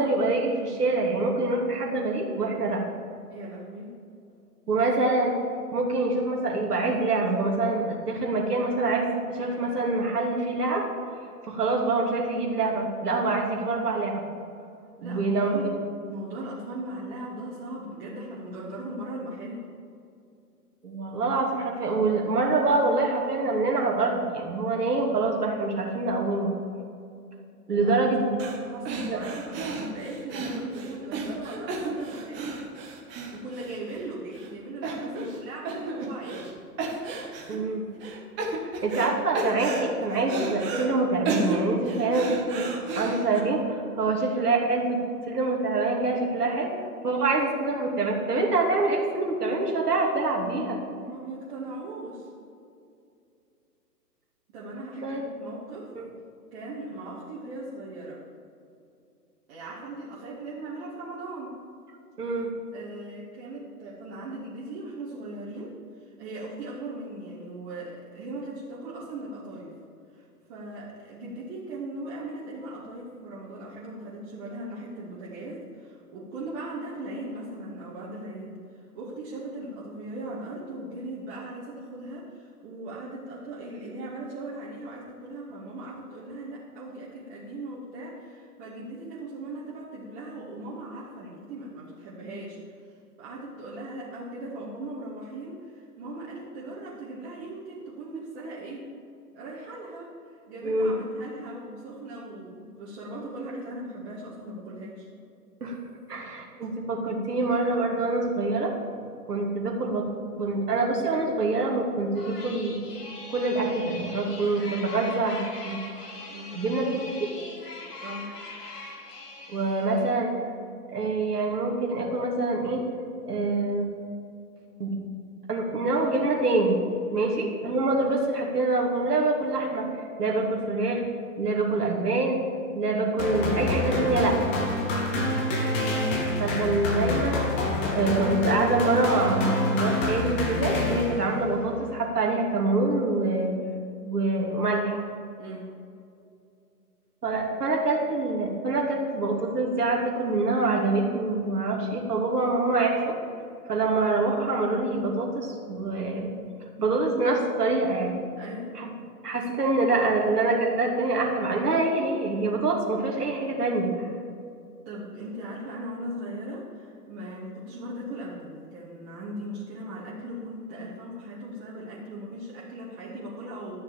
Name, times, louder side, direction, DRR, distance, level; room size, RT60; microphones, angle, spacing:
voice 1, 0.0-2.8 4.7-5.3 5.7-10.8 11.4-14.2 15.0-15.8 20.8-26.5 27.7-28.3 29.1-29.2 37.5-37.8 38.6-42.7 42.9-45.0 45.3-46.7 47.0-50.8 55.0-55.2 55.9-56.1 62.2-62.5 100.6-100.9 105.6-105.8 106.1-108.7 109.3-110.0 110.4-112.8 113.3-115.8 116.5-117.1 119.5-120.3 120.9-122.8 123.2-123.9 124.8-124.9 125.5-126.8 127.1-129.9 130.2-131.0 131.4-132.4 132.7-134.5 136.4-137.4 137.9-143.5 144.0-145.0 147.2-153.2 153.7-156.3 156.8-158.2 158.7-158.8 159.2-164.1, right 3 dB, 75° right, 0 dB, 3.0 m, -25 dB
voice 2, 3.3-4.0 15.0-15.7 16.1-19.7 27.7-28.0 28.6-32.5 33.3-36.6 50.9-52.3 54.5-55.9 56.5-58.2 59.5-61.6 62.7-65.8 66.0-69.7 70.1-78.5 78.9-92.6 92.9-98.9 99.3-105.1 116.3-116.6 118.0-118.3 127.2-127.3 135.0-135.3 145.4-145.7 158.4-158.8 164.8-173.8, right 1 dB, 40° right, -8 dB, 2.8 m, -39 dB
sound 1, 28.4-28.6 28.9-34.0 34.4-34.5 34.8-35.4 35.7-36.5 36.8-37.6 38.0-39.1 39.3-40.9 41.3-43.4, right 3 dB, 25° right, 1.9 m, -32 dB
sound 2, 112.1-120.2, left 3 dB, 70° left, 2.6 m, -41 dB
sound 3, 133.2-141.5, left 2 dB, 10° left, 0.4 m, -27 dB
13.0 x 6.5 x 7.3 m, 2.5 s
figure-of-eight pair, 130°, 47 cm